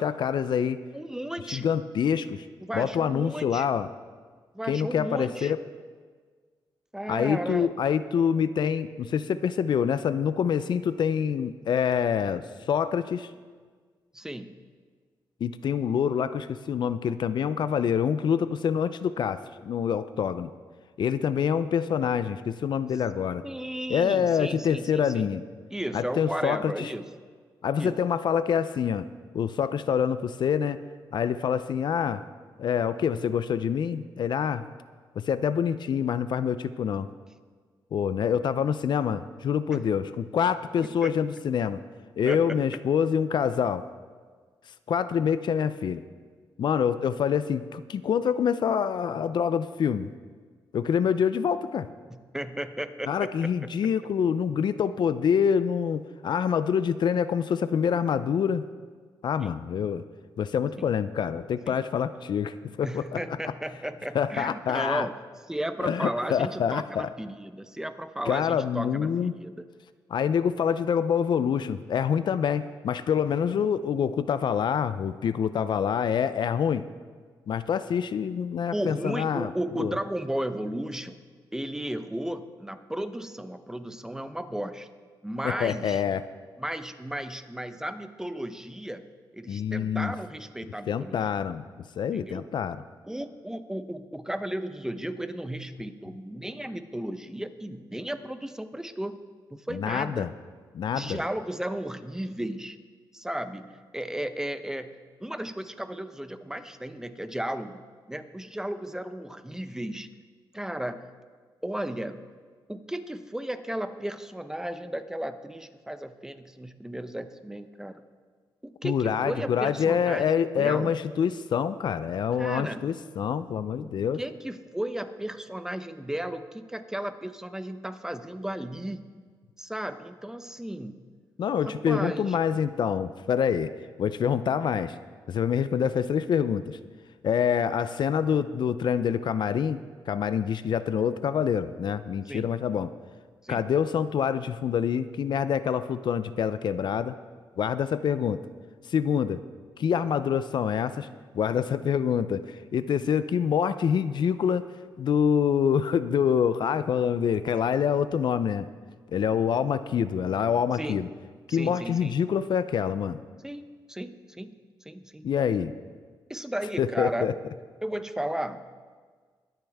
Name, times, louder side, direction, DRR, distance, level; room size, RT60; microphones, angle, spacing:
voice 1, 0.0-0.8 1.5-2.5 2.7-3.9 4.7-5.6 7.1-13.3 15.4-20.5 21.0-23.4 23.9-25.4 25.9-26.9 27.6-29.1 29.3-30.8 31.1-32.2 32.6-34.6 35.2-37.1 37.9-41.8 42.2-43.9 44.9-46.0 46.6-50.1 50.7-51.9 53.1-58.6 59.2-60.0 60.4-63.2 64.1-65.1 65.8-67.1 68.3-69.3 70.1-76.8 77.5-79.9 85.4-86.2 89.5-90.1 90.9-91.6 92.0-92.8 99.7-100.3 100.7-101.2 118.8-124.2 131.4-133.7 134.0-135.0 135.3-136.8 137.2-139.8 140.1-142.9 143.5-147.2 147.6-148.4 148.9-149.4 149.8-151.1 151.3-154.7 155.0-158.7 159.1-161.1 161.5-163.2 165.2-165.7 166.8-167.3, left 7 dB, 65° left, 13 dB, 0.5 m, -26 dB
voice 2, 0.9-1.7 2.6-3.7 4.5-5.5 6.9-7.7 14.1-14.6 23.4-25.3 25.7-27.0 27.8-28.0 39.7-39.9 41.0-41.1 42.3-42.6 52.1-53.5 59.4-59.6 61.7-61.8 62.8-65.2 65.5-69.5 73.3-73.7 78.7-81.2 81.5-84.9 85.2-86.0 86.6-89.1 89.3-91.2 92.1-92.4 93.1-99.2 99.7-100.3 100.9-102.8 103.1-104.9 105.2-107.8 108.1-110.1 110.5-111.0 111.6-112.3 112.7-117.9 118.6-121.0 122.4-122.8 123.8-123.9 124.2-129.1 129.6-131.0 131.7-132.4 142.3-142.6 143.4-143.6 160.7-161.0 161.5-162.2 163.4-164.5 164.8-165.3 166.3-167.3 167.8-168.6, right 1 dB, 5° right, 10 dB, 0.8 m, -34 dB
22.5 x 8.9 x 3.5 m, 1.5 s
cardioid pair, 95°, 8 cm